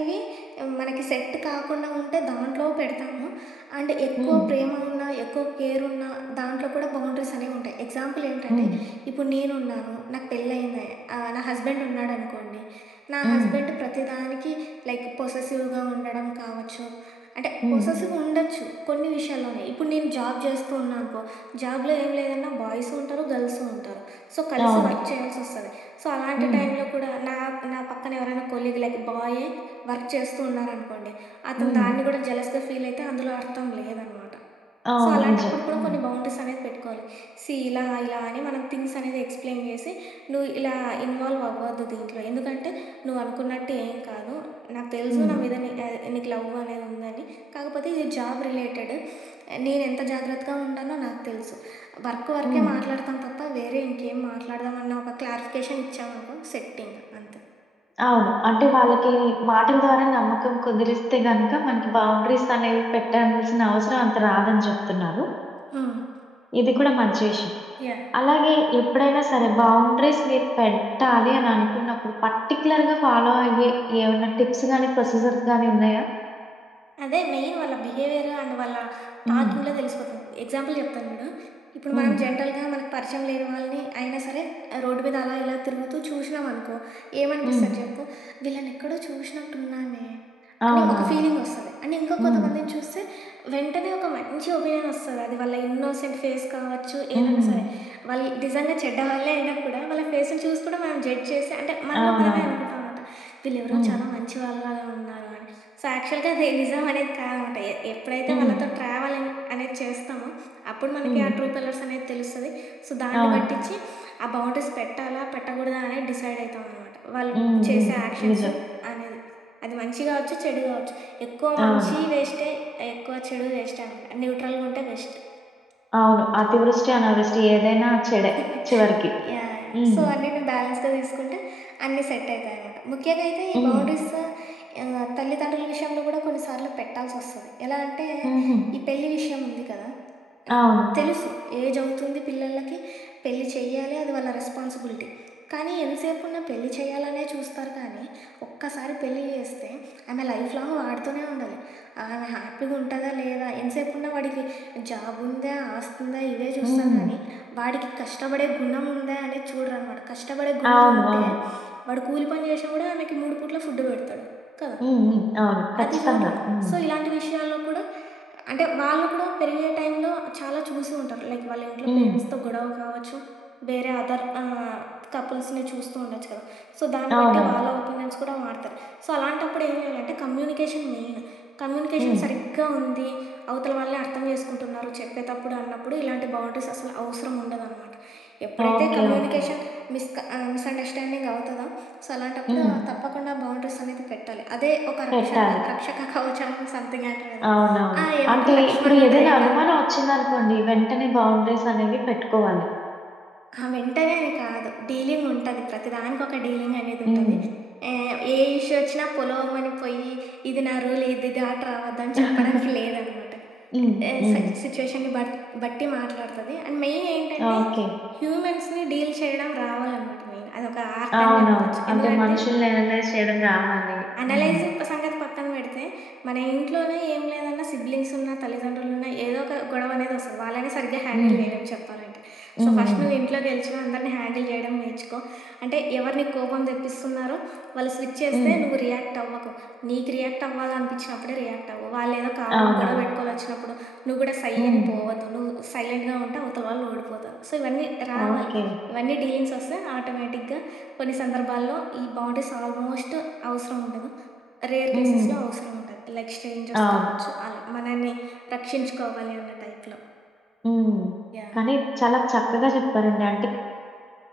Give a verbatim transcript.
ఇవి మనకి సెట్ కాకుండా ఉంటే దాంట్లో పెడతాము. అండ్ ఎక్కువ హ్మ్. ప్రేమ ఉన్నా, ఎక్కువ కేర్ ఉన్నా దాంట్లో కూడా బౌండరీస్ అనేవి ఉంటాయి. ఎగ్జాంపుల్ ఏంటంటే, హ్మ్. ఇప్పుడు నేనున్నాను, నాకు పెళ్ళయింది. ఆహ్, నా హస్బెండ్ ఉన్నాడనుకోండి. నా హ్మ్. హస్బెండ్ ప్రతిదానికి లైక్ పొసెసివ్‌గా ఉండడం కావచ్చు. అంటే హ్మ్. పొసెసివ్‌గా ఉండొచ్చు కొన్ని విషయాల్లోనే. ఇప్పుడు నేను జాబ్ చేస్తూ ఉన్నా అనుకో, జాబ్‌లో ఏం లేదన్నా బాయ్స్ ఉంటారు, గర్ల్స్ ఉంటారు. సో, కలిసి అవును. వర్క్ చేయాల్సొస్తది. సో, అలాంటి హ్మ్. టైంలో కూడా నా నా పక్కన ఎవరైనా కొలీగ్ లైక్ బాయే వర్క్ చేస్తూ ఉన్నారనుకోండి, అతను హ్మ్. దాన్ని కూడా జెలస్‌గా ఫీల్ అయితే అందులో అర్థం లేదనమాట. సో, అవును. నిజం. అలాంటప్పుడు కూడా హ్మ్. కొన్ని బౌండరీస్ అనేది పెట్టుకోవాలి. సీ ఇలా, ఇలా అని మనం థింగ్స్ అనేది ఎక్స్‌ప్లెయిన్ చేసి, నువ్వు ఇలా ఇన్వాల్వ్ అవ్వద్దు దీంట్లో. ఎందుకంటే నువ్వు అనుకున్నట్టు ఏం కాదు. నాకు తెలుసు హ్మ్. నా మీద నీ ఆహ్, నీకు లవ్ అనేది ఉందని. కాకపోతే ఇది జాబ్ రిలేటెడ్. నేనెంత జాగ్రత్తగా ఉంటానో నాకు తెలుసు. వర్క్ వరకే హ్మ్. మాట్లాడతాం తప్ప వేరే ఇంకేం మాట్లాడదాం అన్న ఒక క్లారిఫికేషన్ ఇచ్చామనుకో సెట్ ఇంక అంతే. అవును. అంటే వాళ్ళకి మాటల ద్వారా నమ్మకం కుదిరిస్తే గనక మనకి బౌండరీస్ అనేవి పెట్టాల్సిన అవసరం అంత రాదని చెప్తున్నారు. హ్మ్. ఇది కూడా మంచి విషయం. యాహ్! అలాగే ఎప్పుడైనా సరే బౌండరీస్ మీరు పెట్టాలి అని అనుకున్నప్పుడు పర్టిక్యులర్‌గా ఫాలో అయ్యే ఏమన్నా టిప్స్ గాని, ప్రొసీజర్స్ గాని ఉన్నాయా? అదే మెయిన్ వాళ్ళ బిహేవియర్ అండ్ వాళ్ళ హ్మ్. టాకింగ్‌లో తెలిసిపోతుంది. ఎగ్జాంపుల్ చెప్తాను చూడు. ఇప్పుడు మనం హ్మ్. జనరల్‌గా మనకు పరిచయం లేని వాళ్ళని అయినా సరే రోడ్డు మీద అలా ఇలా తిరుగుతూ చూసినామనుకో, హ్మ్. ఏమనిపిస్తది చెప్పు? వీళ్ళని ఎక్కడో చూసినట్టున్నామే అని ఒక అవునవును. ఫీలింగ్ వస్తది. అండ్ ఇంకా హ్మ్. కొంతమందిని చూస్తే వెంటనే ఒక మంచి ఒపీనియన్ వస్తది. అది వాళ్ళ ఇన్నోసెంట్ ఫేస్ కావచ్చు, ఏదన్నా హ్మ్. సరే. వాళ్ళు నిజంగా చెడ్డవాళ్ళే అయినా కూడా వాళ్ళ ఫేస్‌ని చూసి కూడా మనం జడ్జ్ చేసి అంటే మనలో మనమే అవునవును. అనుకుంటాం అనమాట. వీళ్ళెవరో హ్మ్. చాలా మంచి వాళ్ళలాగా ఉన్నారు అని. సో, యాక్చువల్‌గా అది నిజం అనేది కాదనమాట. ఎ ఎప్పుడైతే హ్మ్. వాళ్ళతో ట్రావెల్ అని అనేది చేస్తామో, అప్పుడు మనకి ఆ హ్మ్. ట్రూ కలర్స్ అనేది తెలుస్తది. సో, దాన్ని అవును. బట్టిచ్చి ఆ బౌండరీస్ పెట్టాలా? పెట్టకూడదా? అనేది డిసైడ్ అయితామనమాట. వాళ్ళు హ్మ్. హ్మ్. చేసే యాక్షన్స్ నిజం. అనేది. అది మంచి గావచ్చు, చెడు గావచ్చు. ఎక్కువ అవును. మంచి వేస్టే, ఎక్కువ చెడు వేస్టే అనమాట. న్యూట్రల్‌గా ఉంటే బెస్ట్. అవును. అతివృష్టి, అనావృష్టి ఏదైనా చెడే చివరికి. యాహ్! యాహ్! సో, హ్మ్. అన్నిటిని బ్యాలెన్స్‌గా తీసుకుంటే అన్నీ సెట్ అయితాయనమాట. ముఖ్యంగా అయితే ఈ హ్మ్. బౌండరీస్ ఆహ్, తల్లిదండ్రుల విషయంలో కూడా కొన్నిసార్లు పెట్టాల్సొస్తది. ఎలా అంటే హుహు. ఈ పెళ్లి విషయం ఉంది కదా! హ్మ్. అవును. తెలుసు ఏజ్ అవుతుంది పిల్లలకి, పెళ్లి చెయ్యాలి అది వాళ్ళ రెస్పాన్సిబిలిటీ. కానీ ఎంతసేపున్నా పెళ్లి చేయాలనే చూస్తారు కానీ, ఒక్కసారి పెళ్లి చేస్తే ఆమె లైఫ్ లాంగ్ వాడితోనే ఉండాలి. ఆమె హ్యాపీగా ఉంటదా లేదా? ఎంతసేపున్నా వాడికి జాబ్ ఉందా? ఆస్తుందా? ఇవే చూస్తారు హ్మ్. కానీ వాడికి కష్టపడే గుణం ఉందా అనేది చూడరనమాట. కష్టపడే గుణం అవును. ఉంటే, అవును. వాడు కూలి పని చేసినా కూడా ఆమెకి మూడు పూట్ల ఫుడ్ పెడతాడు. కదా! హ్మ్. హ్మ్. అవును. అది ఖచ్చితంగా. చూడరు. హ్మ్. సో, ఇలాంటి విషయాల్లో కూడా అంటే వాళ్ళు కూడా పెరిగే టైంలో చాలా చూసి ఉంటారు. లైక్ వాళ్ళ ఇంట్లో హ్మ్. పేరెంట్స్‌తో గొడవ కావచ్చు, వేరే అదర్ ఆహ్, కపుల్స్‌ని చూస్తూ ఉండొచ్చు కదా! సో, దాన్ని బట్టి అవునవును. వాళ్ళ ఒపీనియన్స్ కూడా మారతారు. సో, అలాంటప్పుడు ఏం చేయాలంటే కమ్యూనికేషన్ మెయిన్. కమ్యూనికేషన్ హ్మ్. సరిగ్గా ఉంది, అవతల వాళ్ళని అర్థం చేసుకుంటున్నారు చెప్పేతప్పుడు అన్నప్పుడు ఇలాంటి బౌండరీస్ అసలు అవసరం ఉండదనమాట. ఎప్పుడైతే ఓకే. ఓకే. కమ్యూనికేషన్ మిస్‌క ఆహ్, మిస్‌అండర్‌స్టాండింగ్ అవుతదో సో, అలాంటప్పుడు హ్మ్. తప్పకుండా బౌండరీస్ అనేది పెట్టాలి. అదే ఒక రక్షక పెట్టాలి. రక్షక కవచం సంథింగ్ అంటారు కదా! ఆ! అవునవును. అంటే ఏమంటారు ఇప్పుడు లక్ష్మణుడి ఏదైనా రేఖ. అనుమానం వచ్చిందనుకోండి, వెంటనే బౌండరీస్ అనేవి పెట్టుకోవాలి. ఆ! వెంటనే అని కాదు. డీలింగ్ ఉంటది. ప్రతిదానికి ఒక డీలింగ్ అనేది ఉంటది. హ్మ్. ఆహ్, ఏ ఇష్యూ వచ్చినా పొలోమని పోయి ఇది నా రూల్ ఇది దాటి రావద్దని చెప్పడానికి లేదనమాట. హ్మ్. ఆహ్, స హ్మ్. సిట్యుయేషన్‌ని బట్ బట్టి మాట్లాడుతది. అండ్ మెయిన్ ఏంటంటే ఓకే. హ్యూమన్స్‌ని డీల్ చేయడం రావాలనమాట మెయిన్. అదొక ఆర్ట్ అని అవునవును. చెప్పొచ్చు. అంటే ఎందుకంటే మనుషుల్ని అనలైజ్ చేయడం రావాలి. హ్మ్. అనలైజింగ్ ప సంగతి పక్కన పెడితే, మన ఇంట్లోనే ఏం లేదన్నా సిబ్లింగ్స్ ఉన్నా, తల్లిదండ్రులున్నా ఏదో ఒక గొడవ అనేది వస్తది. వాళ్ళని సరిగ్గా హ్యాండిల్ హ్మ్. చేయలేం చెప్పాలంటే. సో, హ్మ్. ఫస్ట్ హ్మ్. నువ్వు ఇంట్లో గెలిచినా అందరిని హ్యాండిల్ చేయడం నేర్చుకో. అంటే ఎవరు నీకు కోపం తెప్పిస్తున్నారో వాళ్ళు స్విచ్ చేస్తే హ్మ్. నువ్వు రియాక్ట్ అవ్వకు. నీకు రియాక్ట్ అవ్వాలనిపించినప్పుడే రియాక్ట్ అవ్వు. వాళ్ళేదో కావాలని గొడవ అవునవును. పెట్టుకోనొచ్చినప్పుడు నువ్వు కూడా సై అని హ్మ్. పోవద్దు. నువ్వు సైలెంట్‌గా ఉంటే అవతల వాళ్ళు ఓడిపోతారు. సో, ఇవన్నీ రావాలి. ఓకే. ఇవన్నీ డీలింగ్స్ వస్తే ఆటోమేటిక్‌గా కొన్ని సందర్భాల్లో ఈ బౌండరీస్ ఆల్మోస్ట్ అవసరం ఉండదు. రేర్ హ్మ్. కేసెస్‌లో అవసరం ఉంటది. లైక్ స్ట్రేంజర్స్ అవును. కావచ్చు అలా. మనల్ని రక్షించుకోవాలి అన్న టైప్‌లో. హ్మ్. యాహ్! కానీ చాలా చక్కగా చెప్పారండి. అంటే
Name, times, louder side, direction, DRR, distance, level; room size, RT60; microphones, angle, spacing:
voice 1, 0.0-29.5 29.8-34.4 35.1-57.4 65.7-66.0 67.8-68.1 77.0-81.5 81.8-90.2 90.7-105.5 105.8-117.4 117.6-119.2 119.6-125.1 128.7-128.9 129.2-139.9 140.5-140.6 140.9-145.1 145.5-148.3 148.6-149.8 150.1-161.6 161.9-164.2 164.6-164.8 165.8-166.4 166.7-173.2 173.6-174.8 175.1-197.4 197.9-199.6 203.5-207.4 207.8-213.3 214.0-217.7 218.2-222.4 224.2-248.5 248.9-254.1 254.6-260.0 261.3-261.6, right 4 dB, 60° right, 4 dB, 0.4 m, -28 dB
voice 2, 13.2-13.6 17.6-17.9 24.6-24.9 26.4-26.7 31.6-31.9 34.8-36.0 45.1-45.4 52.4-52.7 58.0-65.3 66.5-67.5 68.1-76.1 79.3-79.6 81.9-82.2 87.4-87.7 90.6-91.2 92.2-92.5 97.1-97.7 101.9-102.5 103.7-104.0 108.3-108.6 111.0-111.3 113.1-113.5 117.3-118.5 121.6-121.9 125.9-128.4 128.7-129.1 129.7-130.1 133.5-133.9 138.2-138.7 140.5-140.9 156.6-157.1 160.6-161.4 164.8-166.8 171.9-172.2 177.1-177.6 182.0-182.2 188.6-189.5 192.5-192.8 195.1-195.6 197.4-202.7 207.1-207.4 212.2-212.6 213.7-214.5 217.4-217.9 221.1-224.6 231.1-231.4 232.6-233.1 238.3-238.6 242.5-243.0 244.6-244.9 248.1-248.8 254.9-255.4 256.7-257.1 260.6-261.1 261.5-263.5, equal, 10° left, 1 dB, 0.4 m, -20 dB
5.6 x 2.1 x 3.9 m, 2.2 s
cardioid pair, 90°, 0 cm